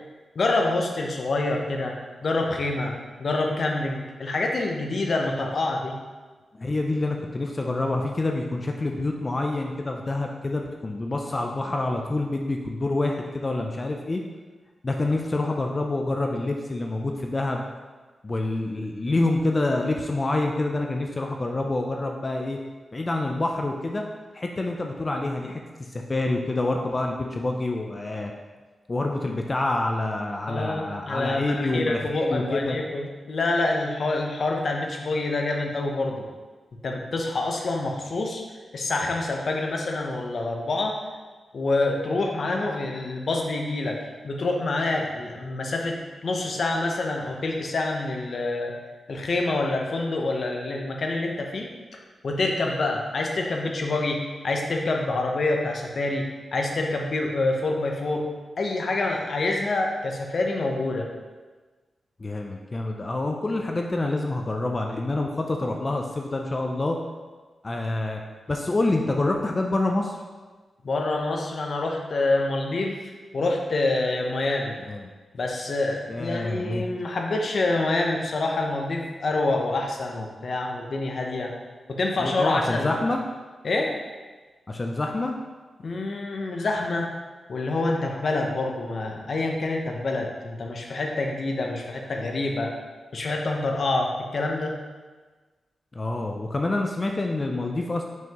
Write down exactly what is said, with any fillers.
جرب هوستل صغير كده، جرب خيمة، جرب كامبينج، الحاجات الجديدة المطرقعة دي. هي دي اللي انا كنت نفسي اجربها. في كده بيكون شكل بيوت معين كده في دهب كده، بتكون بتبص على البحر على طول، بيت بيكون دور واحد كده ولا مش عارف ايه. ده كان نفسي اروح اجربه واجرب اللبس اللي موجود في دهب، وليهم كده لبس معين كده. ده انا كان نفسي اروح اجربه واجرب بقى ايه بعيد عن البحر وكده. الحته اللي انت بتقول عليها دي حته السفاري وكده، واركب بقى البيتش باجي و- واربط البتاع على على اه، على على عيني مناخيرك ومناخيري وبقك وكده. وعينيك و- لا لا، الحوار, الحوار بتاع البيتش بوي ده جامد قوي برضه. انت بتصحى اصلا مخصوص الساعة خمسة الفجر مثلا ولا أربعة، وتروح معاهم. الباص بيجي لك، بتروح معاه مسافة نص ساعة مثلا أو تلت ساعة من ال- الخيمة ولا الفندق ولا المكان اللي أنت فيه، وتركب بقى. عايز تركب بيتش باجي، عايز تركب عربية بتاع سفاري، عايز تركب بير فور باي فور، أي حاجة عايزها كسفاري موجودة. جامد جامد اهو. كل الحاجات دي انا لازم هجربها، لان انا مخطط اروح لها الصيف ده ان شاء الله. آه بس قول لي، انت جربت حاجات بره مصر؟ بره مصر أنا رحت مالديف ورحت ميامي، جامد. بس يعني جامد. ما حبيتش ميامي بصراحة. المالديف أروق وأحسن وبتاع، والدنيا هادية وتنفع ليه شهر بقى، عشان عسل. زحمه؟ إيه؟ عشان زحمه؟ مم، زحمة. واللي هو أنت في بلد برضه، ما أيا كان أنت في بلد، أنت مش في حتة جديدة، مش في حتة غريبة، مش في حتة مطرقعة الكلام ده. اه، وكمان انا سمعت ان المالديف اصلا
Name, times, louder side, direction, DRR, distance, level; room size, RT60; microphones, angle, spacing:
voice 1, 0.4-1.9 2.2-2.9 3.2-6.0 30.5-36.2 36.8-38.4 38.7-41.0 41.5-44.0 44.2-48.7 49.1-51.7 52.2-56.2 56.5-58.3 58.6-61.1 70.8-73.0 73.3-74.8 75.3-81.5 81.9-83.0 83.6-83.9 85.8-87.1 87.5-92.7 93.1-94.7, left 2 dB, 45° left, 1 dB, 0.7 m, -26 dB
voice 2, 6.5-14.2 14.8-17.6 18.2-22.6 22.9-24.0 24.3-25.6 25.9-28.3 28.9-32.8 62.2-67.0 67.6-68.2 68.5-70.2 74.8-75.1 76.1-76.9 82.2-83.2 84.7-85.3 95.9-98.0, left 2 dB, 25° left, 2 dB, 0.4 m, -27 dB
6.1 x 5.4 x 2.9 m, 1.3 s
wide cardioid pair, 175°, 0 cm